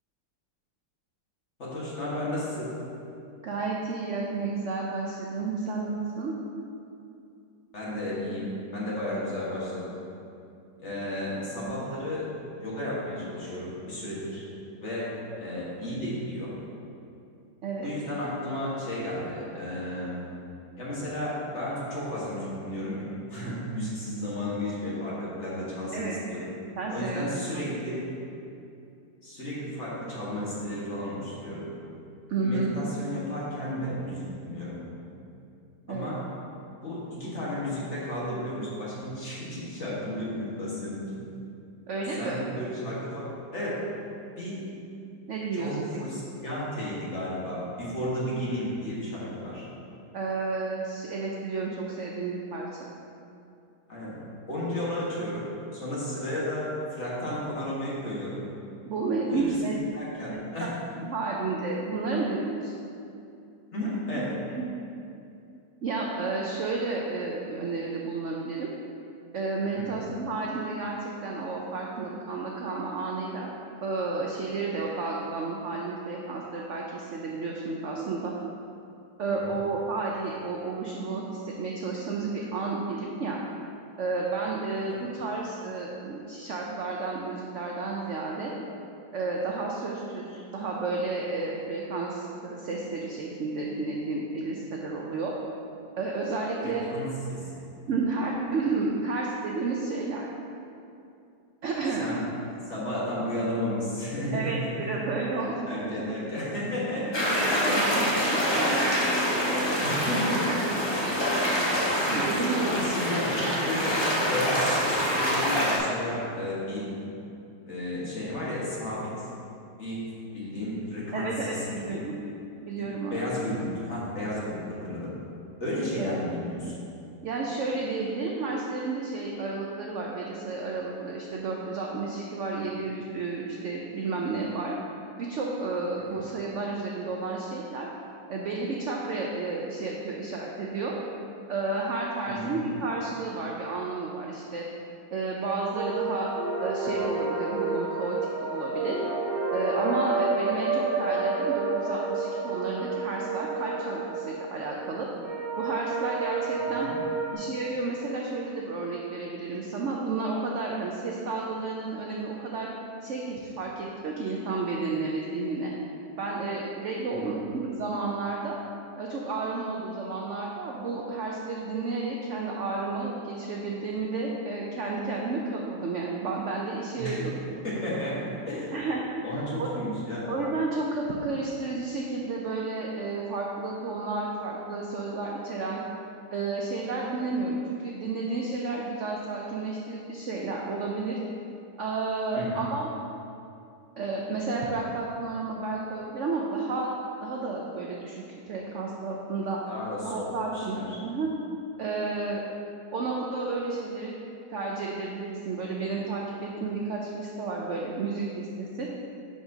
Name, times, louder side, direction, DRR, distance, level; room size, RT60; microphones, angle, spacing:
voice 1, 1.6-2.7 7.7-9.9 10.8-12.3 12.6-14.4 14.8-16.5 17.8-20.2 20.8-26.5 26.9-28.1 29.2-31.7 32.4-34.8 35.9-36.2 36.8-41.2 42.2-43.8 44.4-44.7 45.5-49.7 53.9-54.2 54.5-58.4 59.3-60.8 63.7-64.4 69.7-70.0 79.3-79.5 84.9-85.0 96.6-97.7 102.0-102.2 102.6-104.8 105.6-108.4 109.4-110.6 111.3-111.6 112.1-116.9 117.7-119.3 119.8-120.0 120.3-121.6 121.9-122.0 122.8-125.1 125.6-126.7 136.1-136.2 142.2-142.8 156.6-157.1 167.1-167.4 177.0-177.2 177.5-178.8 179.2-180.3 192.3-192.6 199.7-201.0, left 1 dB, 40° left, -7 dB, 1.7 m, -33 dB
voice 2, 3.4-6.3 15.3-15.4 17.6-17.9 25.9-26.1 26.8-27.8 32.3-32.7 35.9-36.1 41.9-42.4 45.3-46.2 50.1-52.7 58.9-59.8 60.3-62.7 64.1-64.2 64.5-64.7 65.8-68.7 69.3-73.5 73.8-78.3 79.2-83.4 84.0-88.5 89.1-95.3 96.0-96.8 97.9-100.3 101.6-102.1 104.3-106.1 107.2-109.1 112.0-112.7 121.1-122.2 122.6-123.2 126.0-126.2 127.2-134.7 135.2-137.9 138.3-140.9 141.5-144.6 145.1-146.3 146.6-149.0 149.5-155.1 155.6-156.9 157.3-162.7 163.0-165.7 166.2-168.5 168.9-177.6 178.7-179.1 179.6-179.7 180.3-185.8 186.3-191.2 191.8-192.9 194.0-196.9 197.2-199.6 200.0-201.3 201.8-202.5 202.9-204.1 204.5-208.9, right 3 dB, 70° right, -2 dB, 0.7 m, -31 dB
sound 1, 107.1-115.8, equal, 20° left, 0.8 m, -26 dB
sound 2, 145.7-157.3, right 4 dB, 90° right, 1.7 m, -30 dB
10.5 x 5.0 x 2.7 m, 2.6 s
omnidirectional pair, 1.9 m